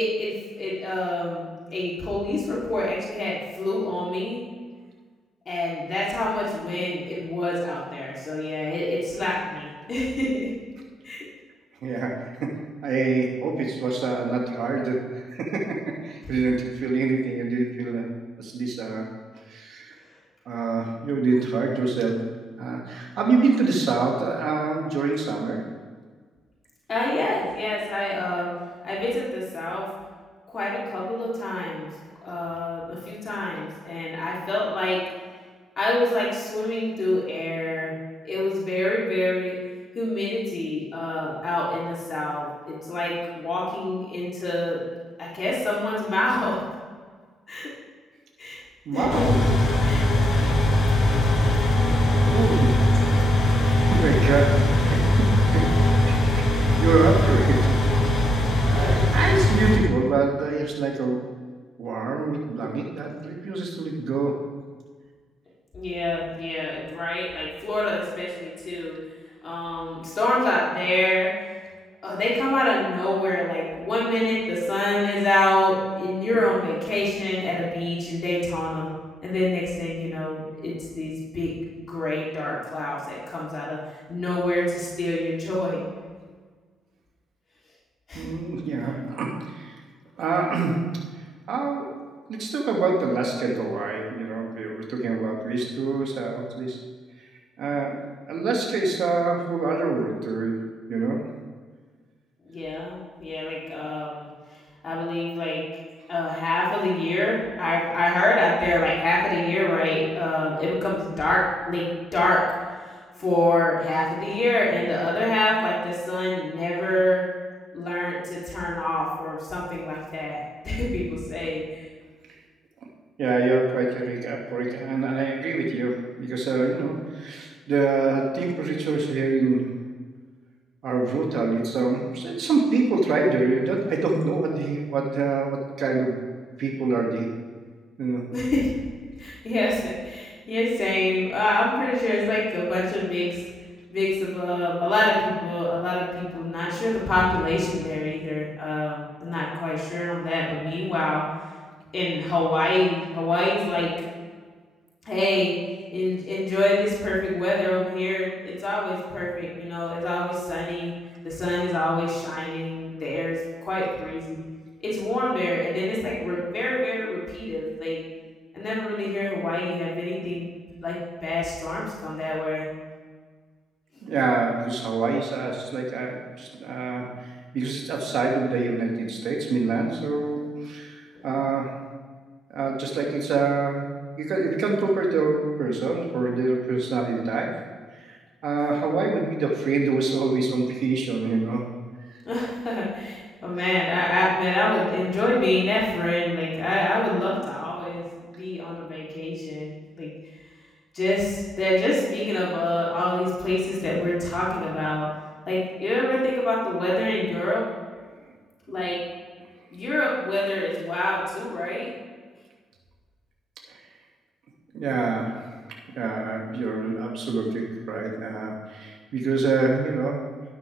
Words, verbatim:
It it it, um a police report actually had flew on me, and that's how much wind it was out there. So yeah, it, it slapped me. Yeah, I hope it was uh, not hard. You didn't feel anything. You didn't feel uh, as this. Uh, uh, you didn't hurt yourself. Uh, have you been to the south uh, during summer? Uh yes, yes. I uh I visited the South quite a couple of times, uh a few times, and I felt like I was like swimming through air. It was very, very humidity uh out in the South. It's like walking into, I guess, someone's mouth. Wow. Oh my God. You're up for it. It's beautiful, but uh, it's like a warm with blanket that refuses to let go. Yeah, yeah, right. Like Florida, especially too. Um, storms out there, uh, they come out of nowhere. Like one minute the sun is out and you're on vacation at a beach in Daytona, and then next thing you know, it's these big gray dark clouds that comes out of nowhere to steal your joy. Mm, yeah. Uh, uh, let's talk about Alaska and Hawaii. You know, we were talking about East Coast, uh, at least. Uh, Alaska is a whole other world, to, you know. Yeah, yeah. Like um, I believe like uh half of the year. I I heard out there like half of the year, right? Um, it becomes dark, like dark for half of the year, and the other half, like the sun never learned to turn off or something like that. People say. Yeah, you're quite correct, uh, correct, and, and I agree with you because uh, you know the temperatures here in are brutal. It's um s- some people thrive there. You don't, I don't know what the what uh, what kind of people are they. You know. Yes, yes, same. Uh, I'm pretty sure it's like a bunch of mix, mix of uh, a lot of people, a lot of people. Not sure the population there either. Um, I'm not quite sure on that. But meanwhile, in Hawaii, Hawaii's like, hey, en- enjoy this perfect weather over here. It's always perfect, you know. It's always sunny. The sun is always shining. The air is quite breezy. It's warm there, and then it's like re- very, very repetitive. Like I never really hear Hawaii have anything like bad storms come that way. Yeah, because Hawaii is uh, just like uh, just, uh, because it's outside of the United States mainland, so uh, uh, just like it's uh, you can you can compare the person or their personality type. Uh, Hawaii would be the friend who was always on vacation, you know. Oh man, I, I man, I would enjoy being that friend. Like I, I would love to always be on a vacation. Like just that just speaking of uh all these places that we're talking about, like you ever think about the weather in Europe? Like Europe weather is wild too, right? Yeah, uh, you're absolutely right. Uh, because uh, you know.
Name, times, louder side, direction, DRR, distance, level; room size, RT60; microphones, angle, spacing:
voice 1, 0.0-1.4 1.7-4.4 5.5-10.5 11.0-11.2 26.9-28.5 28.8-29.9 30.5-31.9 32.2-35.0 35.8-37.9 38.2-39.6 40.0-44.8 45.2-46.6 47.5-47.7 48.4-48.6 48.9-49.1 49.8-50.3 52.3-52.5 58.7-58.9 65.7-69.0 69.4-71.3 72.0-78.9 79.2-81.5 81.8-85.8 88.1-88.3 102.5-104.3 104.8-105.6 106.1-112.4 113.2-117.3 117.7-120.4 120.6-121.8 138.3-138.7 139.2-143.4 143.9-151.2 151.9-153.9 155.1-155.5 155.9-160.9 161.2-164.4 164.8-168.0 168.5-170.5 170.8-172.7 181.3-181.4 192.2-198.1 198.3-200.1 200.9-205.1 205.5-207.6 208.7-209.0 209.7-211.9, left 1 dB, 45° left, -6 dB, 3.6 m, -26 dB
voice 2, 11.8-18.1 18.4-19.1 19.5-19.9 20.5-22.3 22.6-25.6 48.9-49.5 50.2-50.4 52.3-53.1 53.7-58.2 58.6-61.3 61.8-64.5 88.1-89.7 90.2-91.0 91.5-92.0 92.3-96.8 97.6-98.0 98.3-100.6 100.9-101.3 123.2-129.7 130.8-136.2 136.6-137.3 138.0-138.3 174.0-181.9 182.5-187.6 188.0-188.2 188.4-191.7 214.7-215.5 216.0-220.3, right 3 dB, 70° right, 0 dB, 2.5 m, -26 dB
sound 1, 49.1-59.8, left 1 dB, 60° left, 2.4 m, -20 dB
13.5 x 12.0 x 3.6 m, 1.5 s
cardioid pair, 90°, 0 cm